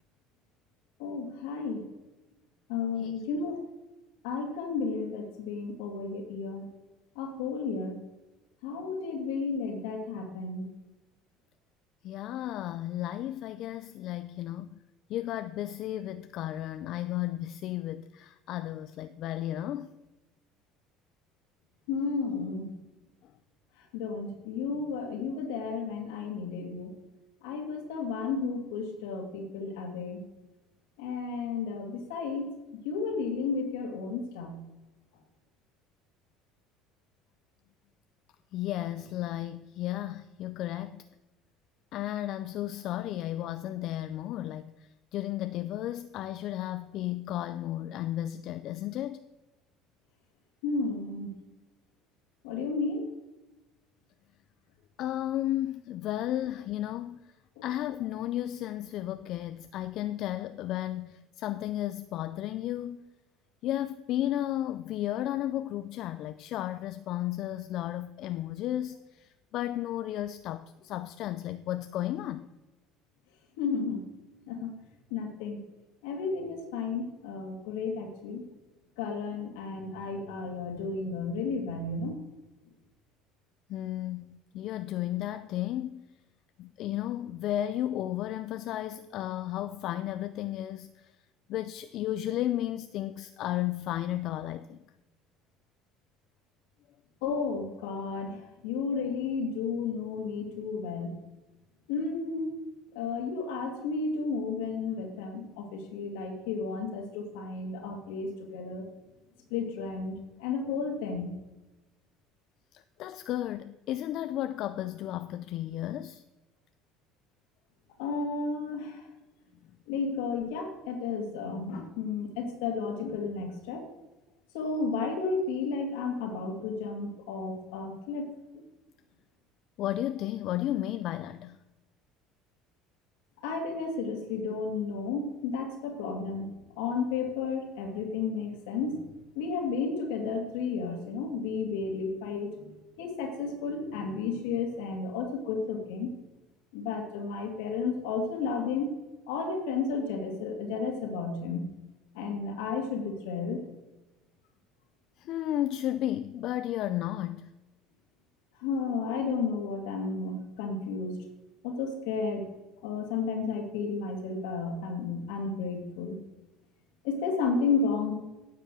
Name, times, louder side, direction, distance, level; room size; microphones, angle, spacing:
voice 1, 1.0-1.8 2.7-3.6 4.2-6.7 7.2-8.0 8.6-10.7 21.9-22.7 23.9-26.9 27.4-30.2 31.0-32.5 32.8-34.6 50.6-51.3 52.4-53.1 57.6-57.7 73.6-74.1 74.5-74.7 75.1-75.6 76.0-78.4 79.0-82.2 97.2-101.1 101.9-102.5 102.9-108.8 109.5-111.3 118.0-119.1 119.9-123.9 124.5-128.3 133.4-136.5 136.8-139.0 139.4-142.7 143.0-146.1 146.7-148.9 149.3-151.6 152.1-153.6 158.6-161.1 161.6-162.5 162.8-166.2 167.0-168.1, left 4 dB, 85° left, 2.3 m, -32 dB
voice 2, 12.0-14.8 15.1-19.9 38.5-41.0 41.9-44.7 45.1-49.2 55.0-57.2 57.6-63.0 63.6-72.5 83.7-86.1 86.6-91.1 91.5-94.8 112.7-116.2 129.8-131.6 155.3-157.5, left 13 dB, 60° left, 0.4 m, -33 dB
10.0 x 6.0 x 7.5 m
supercardioid pair, 100°, 0 cm